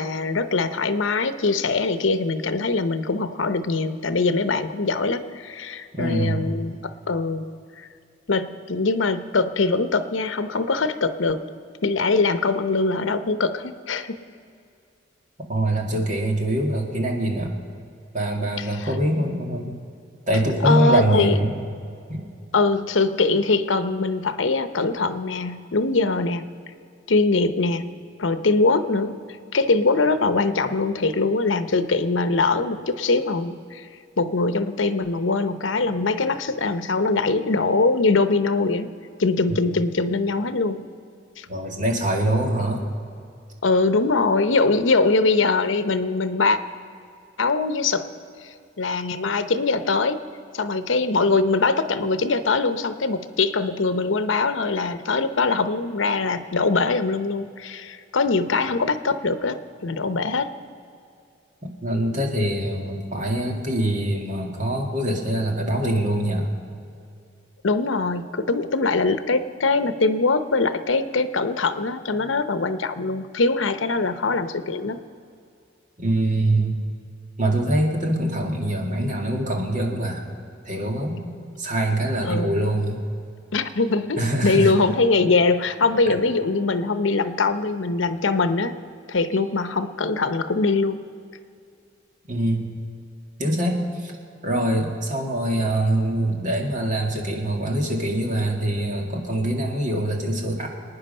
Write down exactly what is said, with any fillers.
rất là thoải mái, chia sẻ này kia thì mình cảm thấy là mình cũng học hỏi được nhiều, tại bây giờ mấy bạn cũng giỏi lắm. Rồi, Ừm. ừm, ừ, mà nhưng mà cực thì vẫn cực nha, không không có hết cực được. Đi đã đi làm công ăn lương là ở đâu cũng cực hết. Ờ, làm sự kiện thì chủ yếu là kỹ năng gì nữa? Bà bà bà có biết không? Tại tôi cũng không Ờ, rành thì về. ờ, sự kiện thì cần mình phải cẩn thận nè, đúng giờ nè, chuyên nghiệp nè, rồi teamwork nữa. Cái teamwork đó rất là quan trọng luôn, thiệt luôn á. Làm sự kiện mà lỡ một chút xíu mà một người trong team mình mà quên một cái là mấy cái mắt xích ở đằng sau nó gãy, nó đổ như domino vậy đó. Chùm chùm chùm chùm chùm lên nhau hết luôn. Rồi đang xài luôn hả? Ừ, đúng rồi. Ví dụ ví dụ như bây giờ đi, mình mình báo với sụp là ngày mai chín giờ tới, xong rồi cái mọi người mình báo tất cả mọi người chín giờ tới luôn, xong cái một chỉ cần một người mình quên báo thôi là tới lúc đó là không ra là đổ bể tùm lum luôn. Có nhiều cái không có backup được á là đổ bể hết. Nên thế thì phải cái gì mà có vấn đề xảy ra là phải báo liền luôn nha. Đúng rồi, cứ đúng đúng lại là cái cái mà teamwork với lại cái cái cẩn thận á trong đó nó rất là quan trọng luôn, thiếu hai cái đó là khó làm sự kiện lắm. Ừm, mà tôi thấy cái tính cẩn thận giờ mảng nào nó cũng cần chứ là thì luôn á, sai một cái là đi bụi Ừ. luôn. Đi luôn không thấy ngày về luôn. Không, bây giờ ví dụ như mình không đi làm công đi, mình làm cho mình á, thiệt luôn mà không cẩn thận là cũng đi luôn. Ừm, chính xác. Rồi xong rồi ờ, để mà làm sự kiện mà quản lý sự kiện như là thì ờ, có cần kỹ năng ví dụ là chỉnh sửa ảnh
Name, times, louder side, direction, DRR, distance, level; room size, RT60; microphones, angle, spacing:
voice 1, 0.0-7.5 7.8-7.9 8.3-11.4 11.8-14.2 18.6-18.9 20.6-21.4 22.5-26.5 27.1-27.9 28.2-29.2 29.5-33.9 34.2-38.9 39.2-40.8 41.4-41.5 43.6-46.6 47.4-48.1 48.4-48.5 48.8-50.2 50.5-60.5 67.6-75.0 82.2-82.6 83.5-88.8 89.1-91.0, left 3 dB, 85° left, 11 dB, 0.8 m, -22 dB
voice 2, 5.9-6.4 15.5-17.5 18.1-19.7 20.3-21.5 22.1-22.2 41.5-42.8 61.8-66.5 76.0-76.8 77.4-80.2 80.7-81.2 81.6-83.0 84.2-84.7 92.3-92.7 93.4-94.1 94.4-100.7, right 1 dB, 40° right, 1 dB, 2.1 m, -24 dB
26.5 x 9.7 x 5.5 m, 2.5 s
head